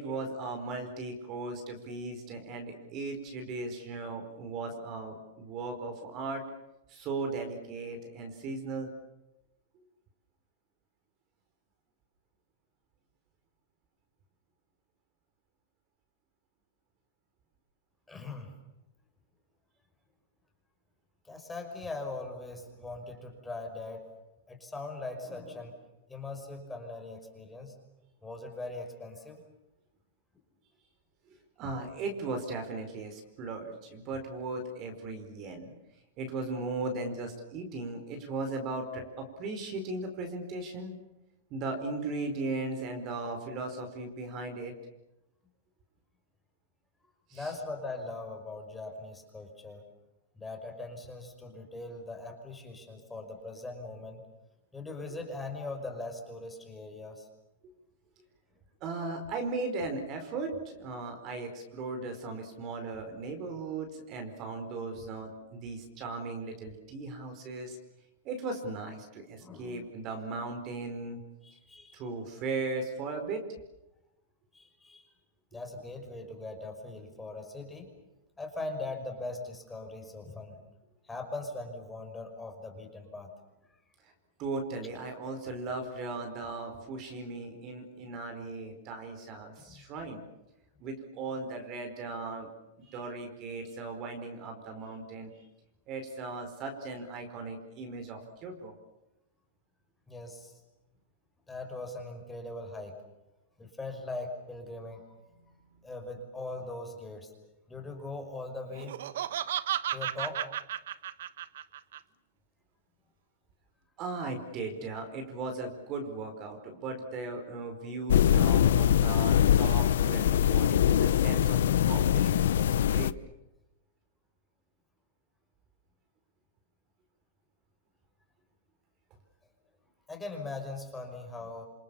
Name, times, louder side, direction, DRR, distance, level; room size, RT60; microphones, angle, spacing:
voice 1, 0.0-6.4 6.9-8.9 31.6-35.7 36.2-40.9 41.5-44.7 47.3-47.5 58.8-67.8 68.2-71.2 71.9-73.4 84.0-84.1 84.4-90.2 90.8-92.5 92.8-95.4 95.9-98.7 114.0-123.1, right 3 dB, 30° right, 6 dB, 4.8 m, -37 dB
voice 2, 18.1-18.6 21.2-24.0 24.5-25.7 26.1-27.7 28.2-29.4 47.3-49.8 50.4-54.2 54.7-57.3 69.4-69.9 71.4-72.0 74.5-75.1 75.5-77.9 78.4-80.6 81.0-83.3 89.7-89.8 100.1-100.6 101.5-103.0 103.6-105.2 105.8-107.3 107.7-108.9 109.9-110.4 130.1-131.7, left 2 dB, 10° left, 3 dB, 5.6 m, -40 dB
Laughter, 108.7-112.0, right 11 dB, 70° right, 1.2 m, -33 dB
sound 1, 118.1-123.1, left 10 dB, 80° left, 0.9 m, -23 dB
28.0 x 27.5 x 7.1 m, 0.95 s
supercardioid pair, 160°, 0 cm